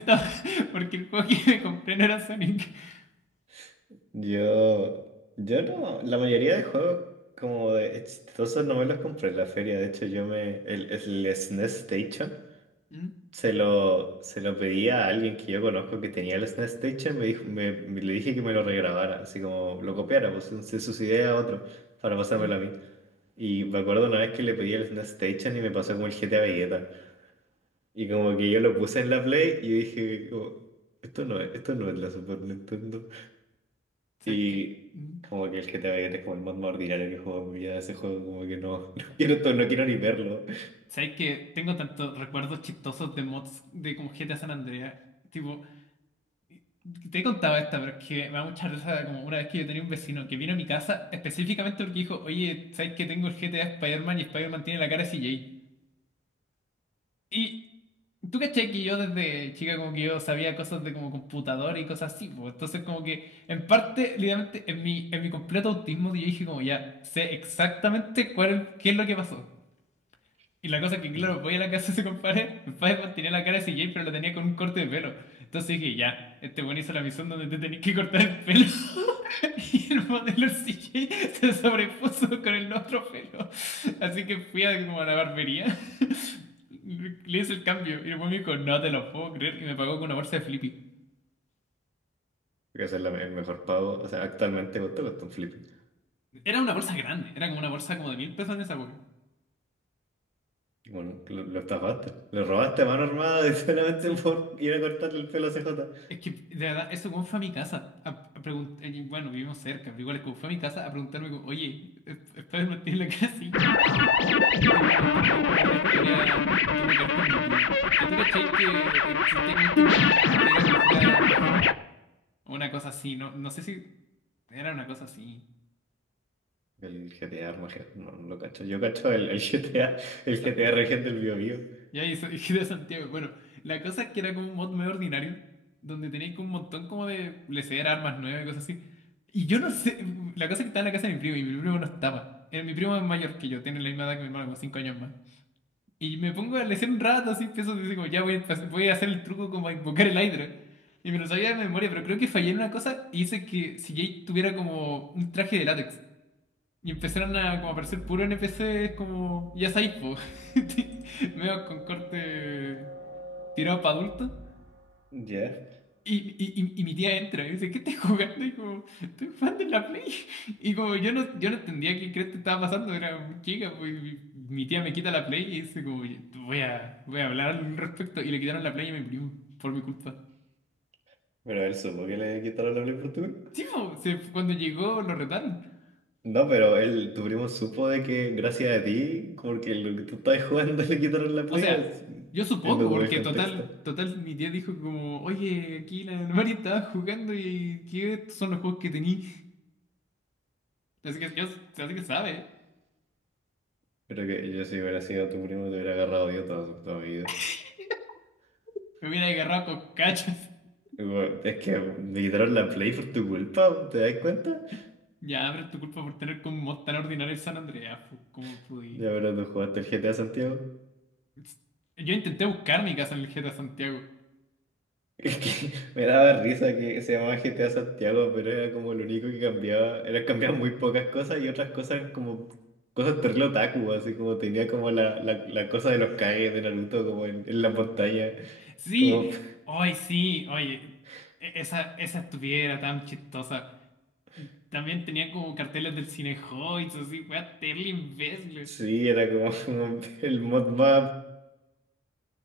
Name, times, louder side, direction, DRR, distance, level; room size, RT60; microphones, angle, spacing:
voice 1, 0.0-3.0 12.9-13.1 22.4-22.5 34.3-34.4 34.9-35.2 40.9-43.4 43.7-44.9 45.3-45.6 46.8-55.4 57.3-57.5 58.2-66.8 67.1-69.4 70.6-76.2 76.4-90.7 96.5-99.0 104.1-104.2 106.2-112.2 112.5-114.1 114.7-116.4 116.8-117.7 118.0-121.7 122.5-123.8 124.5-125.4 130.4-130.5 131.9-133.3 133.6-135.4 135.8-138.8 139.3-142.2 142.5-145.1 146.0-150.5 151.0-155.9 156.8-162.9 163.6-164.3 166.1-179.3 179.6-180.1 183.5-185.6 191.5-191.8 192.3-199.4 201.0-202.4 207.2-208.0 209.0-210.4 214.7-214.8 215.2-218.0 218.4-219.0 222.0-224.0 238.8-239.3 239.7-240.9 241.4-243.6 244.4-248.7, left 2 dB, 35° left, 7 dB, 1.1 m, -30 dB
voice 2, 4.1-4.9 5.4-7.0 7.4-12.3 13.3-21.8 22.0-22.7 23.4-27.1 27.9-30.5 31.1-33.3 34.3-34.7 35.3-40.7 71.1-71.3 92.7-95.5 100.9-106.1 126.8-131.6 165.1-165.6 181.5-183.3 186.2-191.8 192.6-193.4 204.1-207.3 211.0-214.8 218.4-218.6 218.9-220.6 225.2-232.4 233.0-238.6 239.0-239.2 241.1-241.3 244.3-244.4 248.7-251.1, right 2 dB, 35° right, 4 dB, 1.4 m, -27 dB
sound 1, 113.5-121.7, left 6 dB, 70° left, 0.5 m, -22 dB
sound 2, 156.8-165.5, right 1 dB, 80° right, 2.0 m, -42 dB
20.0 x 6.9 x 5.3 m, 0.96 s
head